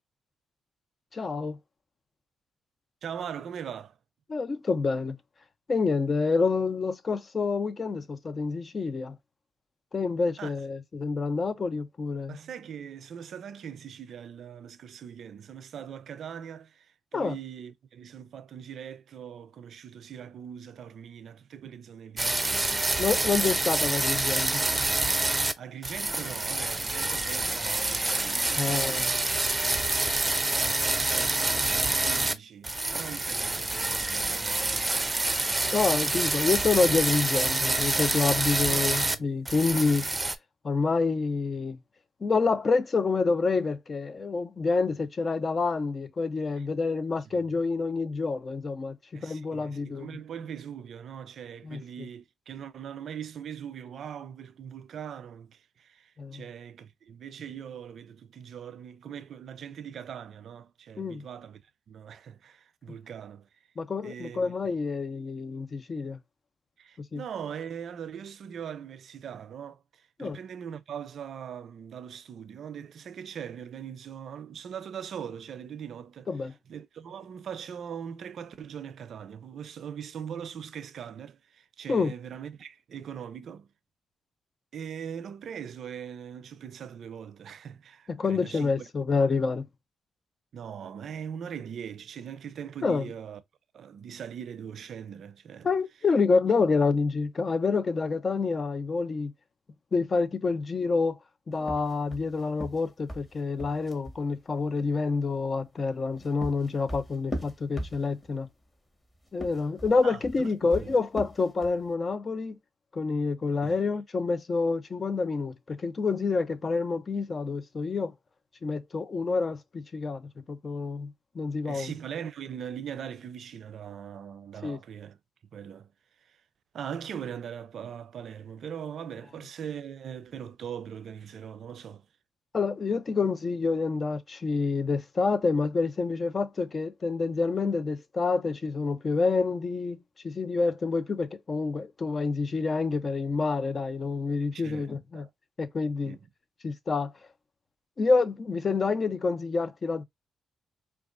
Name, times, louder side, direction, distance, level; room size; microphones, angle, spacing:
voice 1, 1.1-1.6 4.3-5.2 5.7-9.1 9.9-12.4 17.1-17.4 23.0-24.6 28.6-29.1 35.7-40.1 40.6-41.8 42.2-50.1 51.6-51.8 56.2-56.4 61.0-61.2 63.8-66.2 67.1-67.2 70.2-70.4 76.3-76.5 81.9-82.1 88.1-89.6 92.8-93.1 95.6-99.3 99.9-101.2 101.5-108.5 109.3-112.6 112.9-118.1 118.6-121.9 124.6-124.8 132.5-145.2 145.6-146.2 146.6-147.1 148.0-150.0, left 4 dB, 45° left, 0.6 m, -28 dB
voice 2, 3.0-4.0 10.4-10.5 12.3-22.9 25.6-29.1 29.5-35.2 38.6-39.2 47.2-47.3 49.1-63.5 64.0-64.5 66.8-76.3 76.7-83.7 84.7-88.9 90.5-93.4 93.7-95.7 110.0-111.0 113.6-113.8 121.6-125.2 125.5-125.9 126.3-126.4 126.7-132.0 144.5-144.9 145.1-145.3 146.1-146.2, right 8 dB, 65° right, 0.5 m, -41 dB
sound 1, 22.2-25.5 25.8-32.3 32.6-39.1 39.5-40.4, right 2 dB, 20° right, 0.6 m, -27 dB
sound 2, 101.6-104.2 105.9-108.4 109.3-111.9, equal, 20° left, 1.5 m, -39 dB
4.6 x 2.4 x 2.5 m
supercardioid pair, 55°, 0 cm